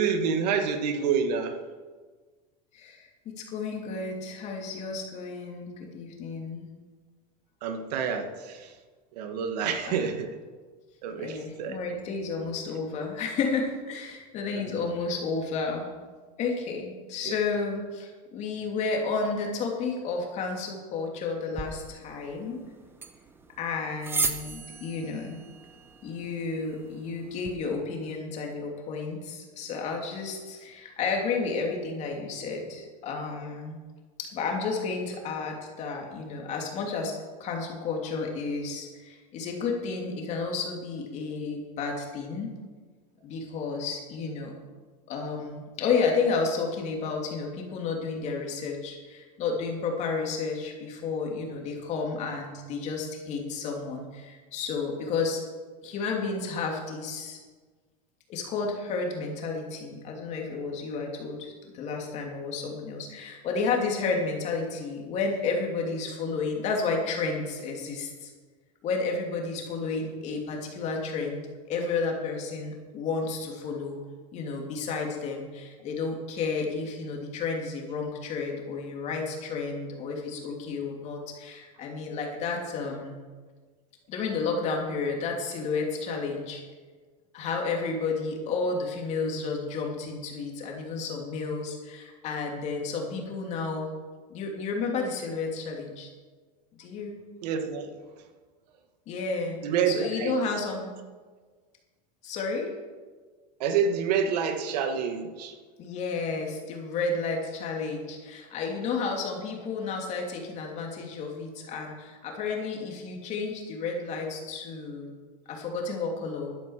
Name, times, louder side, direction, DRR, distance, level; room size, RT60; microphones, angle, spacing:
voice 1, 0.0-1.6 7.6-8.7 9.1-10.4 11.0-11.8 14.5-14.7 17.2-17.3 97.4-98.0 99.6-100.3 103.6-105.6, right 6 dB, 85° right, 7 dB, 1.7 m, -28 dB
voice 2, 2.7-6.7 9.9-10.1 11.2-15.9 16.4-22.6 23.6-25.4 26.0-33.8 34.2-37.1 37.4-42.5 43.2-44.5 45.1-55.4 55.8-57.4 58.3-68.3 68.8-74.0 74.3-83.1 84.1-86.6 87.3-93.9 94.3-96.1 96.8-97.2 99.1-100.9 102.2-102.7 105.8-115.1 115.5-116.5, left 4 dB, 35° left, 1 dB, 2.9 m, -31 dB
sound 1, 21.5-27.5, right 4 dB, 10° right, 0.8 m, -37 dB
12.0 x 10.0 x 6.5 m, 1.4 s
supercardioid pair, 165°, 20 cm